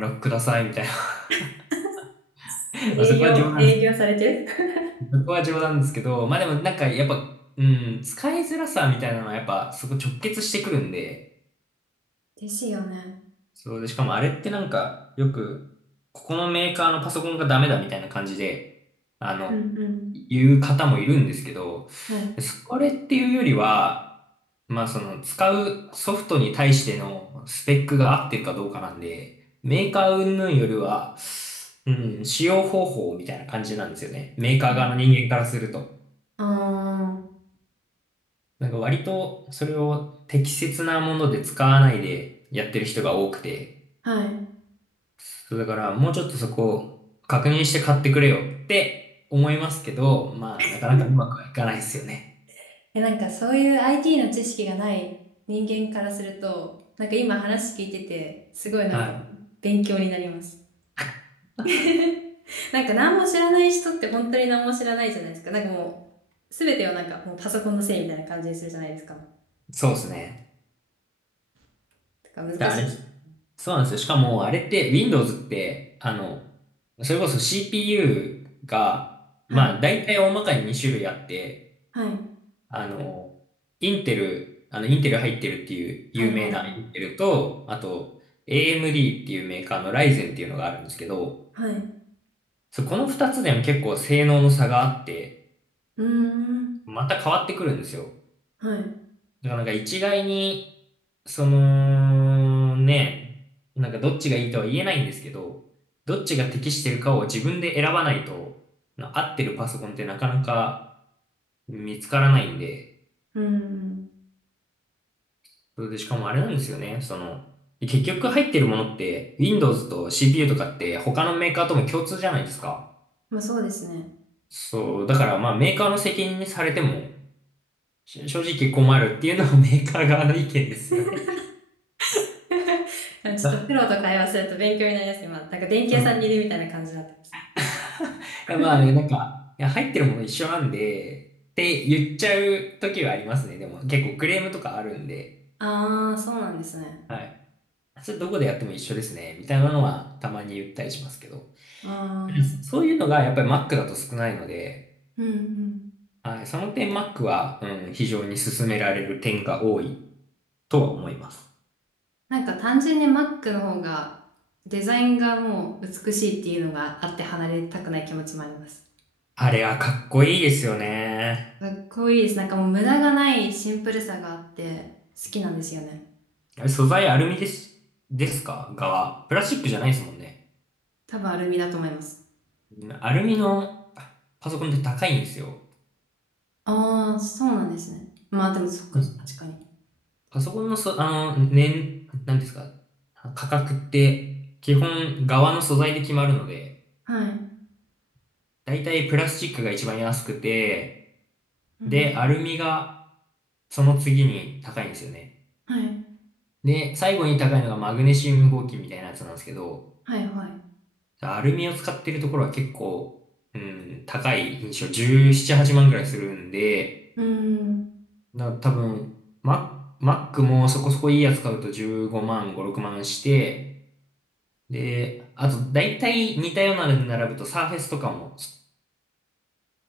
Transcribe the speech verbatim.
ロックくださいみたいな。ま、そこは冗営業営談業されてる？そこは冗談ですけど、ま、でもなんかやっぱ、うん、使いづらさみたいなのはやっぱそこ直結してくるんで。ですよね。そう、で、しかもあれってなんか、よく、ここのメーカーのパソコンがダメだみたいな感じで、あの、うんうん。言う方もいるんですけど、はい。それっていうよりは、まあその使うソフトに対してのスペックが合ってるかどうかなんで、メーカー云々よりは、うん、使用方法みたいな感じなんですよね。メーカー側の人間からすると。ああ。なんか割とそれを適切なもので使わないでやってる人が多くて、はい。そうだからもうちょっとそこを確認して買ってくれよって思いますけど、まあなかなかうまくはいかないですよね。え、なんかそういう アイティー の知識がない人間からすると、なんか今話聞いてて、すごいなんかはい。勉強になります。なんか何も知らない人って本当に何も知らないじゃないですか。なんかもう、すべてをなんかもうパソコンのせいみたいな感じにするじゃないですか。そうですね。だから難しいあれ、ですね。そうなんですよ。しかもあれって Windows って、あの、それこそ シーピーユー が、はい。まあ大体大まかにに種類あって、はい。あの、インテル、あの、インテル入ってるっていう有名はいはい。なインテルと、あと、エーエムディー っていうメーカーのライゼンっていうのがあるんですけど、はい。そうこの二つでも結構性能の差があって、うーん。また変わってくるんですよ。はい。だからなんか一概に、その、ね、なんかどっちがいいとは言えないんですけど、どっちが適してるかを自分で選ばないと、な合ってるパソコンってなかなか見つからないんで、うーん。それでしかもあれなんですよね、その、結局入ってるものって Windows と シーピーユー とかって他のメーカーとも共通じゃないですか。まあそうですね。そう、だからまあメーカーの責任にされてもし正直困るっていうのはメーカー側の意見ですよね。ちょっとプロと会話すると勉強になりますね。まあ、なんか電気屋さんにいるみたいな感じになってます。いやまあね、なんか、いや入ってるもの一緒なんで、って言っちゃう時はありますね。でも結構クレームとかあるんで、ああ、そうなんですね。はい。それどこでやっても一緒ですね、みたいなのはたまに言ったりしますけど、ああ、そういうのがやっぱり Mac だと少ないので、うんうん。はい、その点 Mac は、うん、非常に勧められる点が多いとは思います。なんか単純に Mac の方がデザインがもう美しいっていうのがあって離れたくない気持ちもあります。あれはかっこいいですよね。かっこいいです。なんかもう無駄がないシンプルさがあって好きなんですよね。あれ素材アルミです、ですか側。プラスチックじゃないですもんね。多分アルミだと思います。アルミのパソコンって高いんですよ。ああ、そうなんですね。まあでもそっか、確かに。パソコンのそ、あの、年、なんですか、価格って基本側の素材で決まるので、はい。だいたいプラスチックが一番安くて、で、うん。アルミがその次に高いんですよね。はい。で、最後に高いのがマグネシウム合金みたいなやつなんですけど、はいはい。アルミを使ってるところは結構、うん、高い印象、じゅうなな、はちまんぐらいするんで、うーん。だから多分、マ、Mac もそこそこいいやつ買うとじゅうごまん、ご、ろくまんして、で、あと大体似たようなので並ぶとサーフェスとかも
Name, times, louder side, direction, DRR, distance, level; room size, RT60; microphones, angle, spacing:
voice 1, 0.0-1.5 2.4-3.7 5.1-7.3 7.6-11.2 13.7-15.6 16.2-18.6 19.2-19.5 20.3-24.0 24.7-29.3 29.6-35.9 38.6-43.7 45.2-46.9 47.3-48.9 49.3-52.2 58.9-59.1 61.0-61.1 61.6-61.7 69.7-70.3 72.6-72.9 73.6-76.4 77.0-78.3 78.7-79.1 79.5-81.6 82.7-83.3 83.8-84.4 84.7-86.6 86.9-88.1 88.5-91.3 92.7-95.3 96.9-98.1 99.4-100.6 101.3-103.3 103.8-105.6 106.1-108.5 109.0-110.8 111.7-112.8 115.8-117.4 117.8-122.8 124.5-127.1 128.1-130.9 132.1-132.3 133.4-133.9 135.9-136.1 137.3-139.3 139.6-141.2 141.6-145.3 147.1-147.3 148.0-152.0 152.3-154.8 156.2-160.0 160.7-161.4 169.4-171.5 176.6-177.7 178.1-180.3 182.7-183.7 184.0-184.1 184.4-185.6 188.9-189.3 190.3-192.7 193.2-194.3 194.6-196.7 198.7-200.9 201.9-202.9 203.7-205.3 206.6-209.8 211.2-213.1 213.5-216.9 218.3-219.1 219.4-219.7 220.0-223.6 224.7-228.5, equal, ahead, 0 dB, 0.4 m, -23 dB
voice 2, 2.9-4.9 12.4-13.2 19.5-20.1 22.1-22.3 34.7-34.8 36.4-37.2 44.0-44.4 50.6-51.0 52.6-55.1 55.5-56.7 57.0-58.3 58.6-59.1 59.6-60.4 61.6-62.1 62.5-65.9 66.6-69.2 72.4-72.7 79.5-79.7 81.9-82.2 86.2-86.8 91.6-91.8 96.0-96.7 98.6-98.9 113.3-114.1 123.3-124.1 130.9-131.2 132.0-132.1 132.5-137.0 138.6-138.8 145.6-147.0 151.8-152.4 155.2-155.8 162.3-164.1 164.7-168.6 171.6-174.8 175.3-176.0 181.1-182.0 186.7-188.1 188.3-189.0 189.4-189.6 197.1-197.4 201.8-202.0 205.7-205.9 210.1-210.6 217.2-217.8, right 2 dB, 70° right, 3 dB, 0.8 m, -24 dB
4.1 x 2.8 x 3.7 m, 0.64 s
head